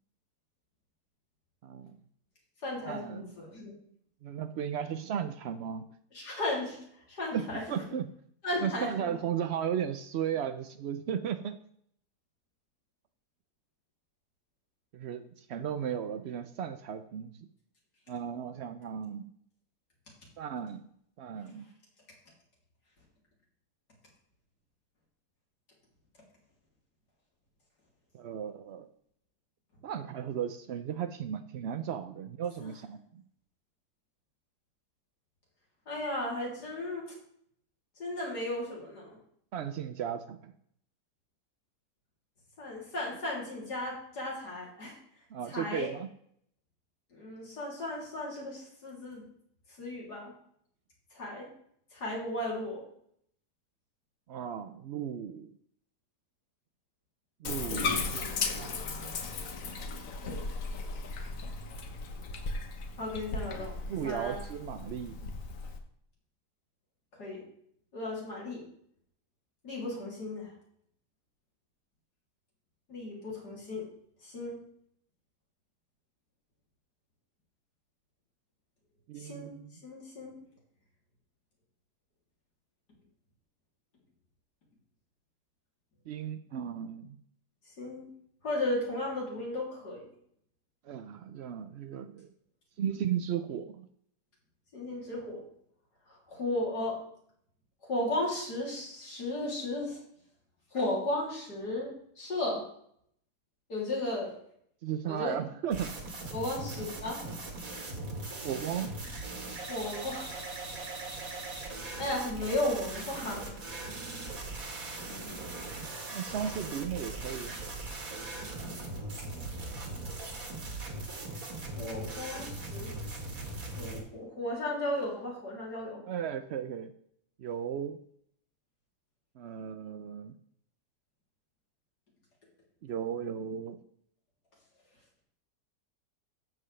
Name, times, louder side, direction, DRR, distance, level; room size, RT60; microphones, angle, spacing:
voice 1, 1.6-2.0 2.8-3.3 4.2-5.9 7.3-8.1 8.6-11.6 14.9-17.4 18.1-19.3 20.4-20.9 21.2-21.7 28.1-28.9 29.8-33.2 39.5-40.5 45.3-46.1 54.3-55.5 57.4-58.8 63.9-65.2 79.1-79.8 86.1-87.2 90.8-92.3 92.8-93.9 104.8-106.0 108.4-109.0 116.1-117.6 126.1-127.0 127.4-128.0 129.4-130.4 132.8-133.8, right 8 dB, 90° right, 10 dB, 0.5 m, -35 dB
voice 2, 2.6-3.7 6.1-6.8 7.1-7.6 8.4-9.1 35.9-37.1 38.0-39.2 42.6-45.0 45.5-45.9 47.1-49.3 49.8-50.3 51.1-51.5 51.9-52.8 60.2-60.5 63.0-63.7 64.0-64.4 67.2-67.4 67.9-68.6 69.6-70.5 72.9-73.9 74.2-74.6 79.2-79.5 79.8-80.3 87.8-88.1 88.4-90.0 94.7-95.4 96.1-97.0 97.9-100.0 100.7-102.6 103.7-104.4 105.1-105.4 106.3-107.2 109.7-110.4 112.0-113.6 113.9-114.0 121.8-122.9 123.8-126.0, left 1 dB, 75° left, -3 dB, 3.6 m, -35 dB
Bathtub (filling or washing), 57.4-65.8, left 4 dB, 55° left, 1.3 m, -36 dB
sound 1, 105.7-124.0, right 2 dB, 55° right, 2.1 m, -40 dB
12.0 x 7.6 x 3.2 m, 0.67 s
omnidirectional pair, 1.8 m